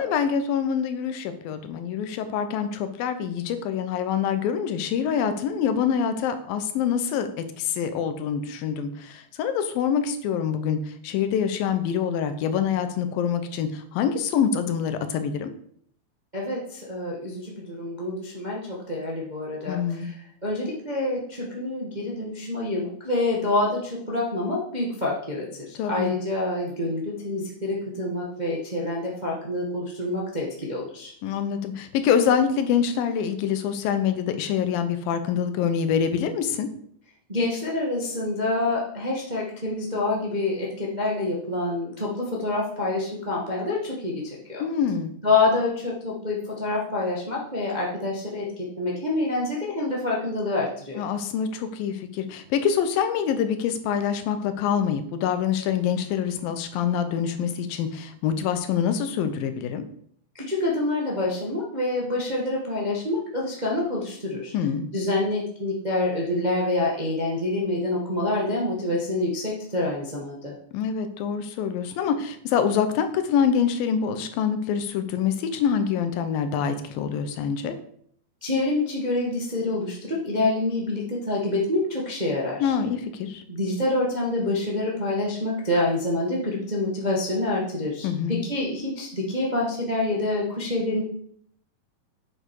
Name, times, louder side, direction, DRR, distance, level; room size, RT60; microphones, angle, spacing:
voice 1, 0.0-10.8 11.0-15.5 19.7-20.1 25.8-26.1 31.2-36.7 44.6-45.1 51.0-59.8 64.5-64.9 70.7-77.7 82.6-83.4 88.0-88.4, left 7 dB, 75° left, 9 dB, 2.6 m, -25 dB
voice 2, 16.3-20.1 20.4-31.1 37.3-44.6 45.2-51.0 60.3-64.5 64.9-70.5 78.4-82.7 83.5-91.0, left 2 dB, 60° right, -3 dB, 0.4 m, -27 dB
8.8 x 7.1 x 4.8 m, 0.64 s
omnidirectional pair, 4.3 m